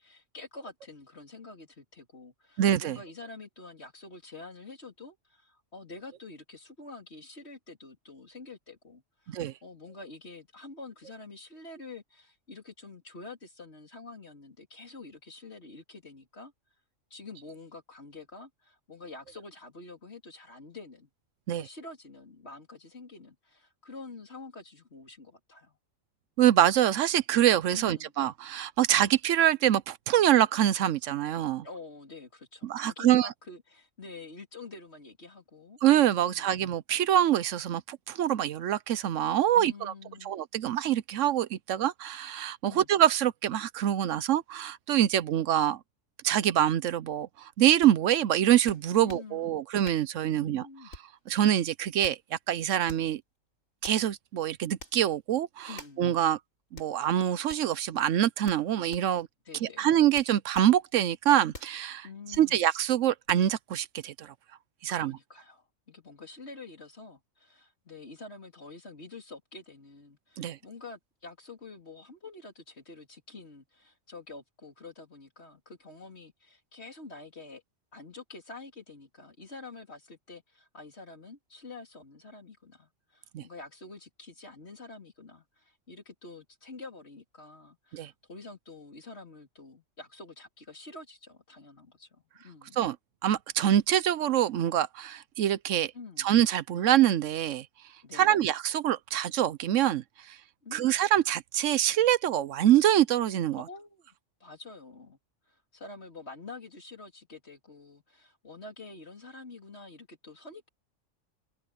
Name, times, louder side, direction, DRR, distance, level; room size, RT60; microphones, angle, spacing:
voice 1, 0.0-16.5 17.1-21.1 21.5-25.8 27.7-28.1 31.6-35.8 36.3-36.6 39.6-40.3 42.6-42.9 49.0-49.6 50.3-50.9 55.7-56.0 59.5-59.9 62.0-62.7 64.9-77.6 77.9-92.8 95.9-96.3 98.0-98.5 100.6-101.0 103.6-104.1 104.4-105.2 105.5-110.7, left 3 dB, 55° left, 3.8 m, -47 dB
voice 2, 2.6-3.0 9.3-9.5 21.5-21.6 26.4-31.7 32.6-33.3 35.8-39.9 40.3-45.8 46.2-50.7 51.3-53.2 53.8-56.4 56.7-59.3 59.6-62.1 62.4-64.3 64.8-65.2 70.4-70.6 83.3-83.4 87.9-88.1 92.8-93.0 93.2-95.9 96.2-97.7 98.1-100.4 100.7-103.6, right 11 dB, 75° right, 1.0 m, -25 dB
sound 1, 47.8-47.9 48.7-49.3 49.8-50.1 50.9-51.2 51.8-52.2 52.8-53.1 53.8-54.1 54.8-55.0 55.8-56.0 56.7-56.9 57.5-57.7 58.4-59.1 60.1-60.7 61.5-61.8 62.3-62.5 63.3-63.5, left 2 dB, 85° left, 5.3 m, -47 dB
open air
omnidirectional pair, 1.3 m